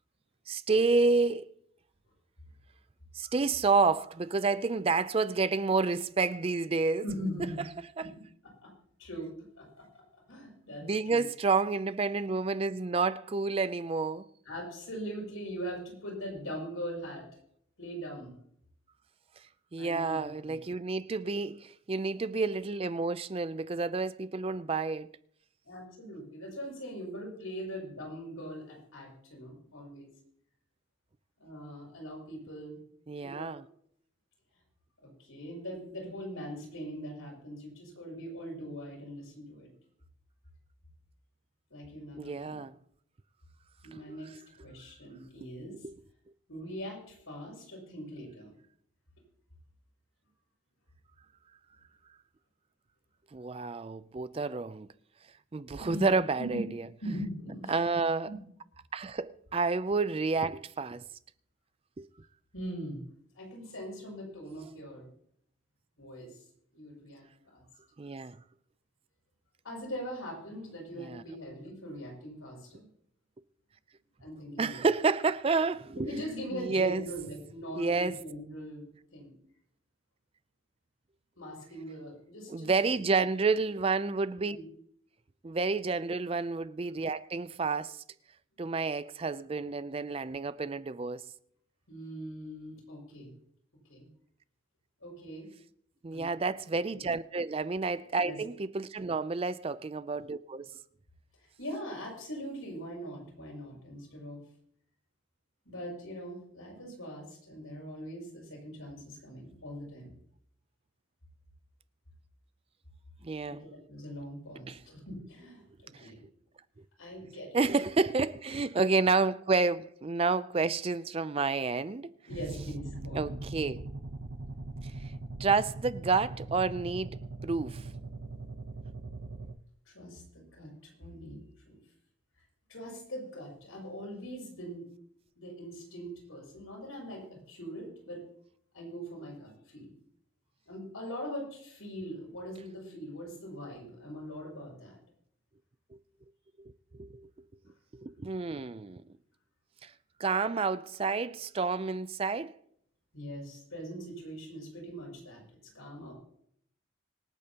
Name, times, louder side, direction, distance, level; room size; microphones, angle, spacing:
voice 1, 0.5-1.5 3.1-7.0 8.0-8.1 10.8-14.3 19.7-25.1 33.1-33.6 42.2-42.8 53.3-54.9 55.5-56.8 57.7-58.3 58.9-61.0 62.0-62.1 68.0-68.4 71.0-71.2 74.6-76.2 76.5-77.0 77.8-78.2 82.5-84.6 85.4-88.0 88.6-91.2 96.0-100.7 113.2-113.6 114.7-114.8 115.9-116.1 117.5-122.1 123.1-123.8 124.8-125.1 125.4-127.2 127.4-127.9 145.9-146.0 147.0-147.3 147.9-149.0 149.8-149.9 150.2-152.5, right 4 dB, 30° right, 0.4 m, -29 dB
voice 2, 7.0-7.6 8.6-8.7 9.0-9.3 9.6-9.9 10.3-11.2 14.4-17.2 17.8-18.3 19.8-20.6 25.6-30.1 31.4-32.8 33.2-33.4 35.0-39.7 41.7-42.6 43.8-45.8 46.5-48.5 55.8-56.1 56.4-56.6 57.0-57.8 58.3-58.4 62.5-63.0 63.3-65.1 66.0-66.4 66.7-67.2 67.5-67.6 68.0-68.1 69.6-72.9 74.2-74.8 76.0-79.3 81.4-82.9 84.5-84.7 91.9-93.3 93.9-94.1 95.0-95.5 96.1-96.3 96.7-97.0 98.2-98.4 101.6-104.4 105.6-110.1 113.5-115.6 116.0-116.2 117.0-117.6 122.3-123.3 129.9-131.4 131.6-131.8 132.7-134.9 135.4-138.2 138.7-139.9 140.6-145.0 153.1-155.4 155.7-156.1, equal, 85° left, 6.3 m, -41 dB
sound 1, 122.3-129.5, right 2 dB, 65° right, 0.8 m, -41 dB
25.5 x 8.6 x 2.9 m
head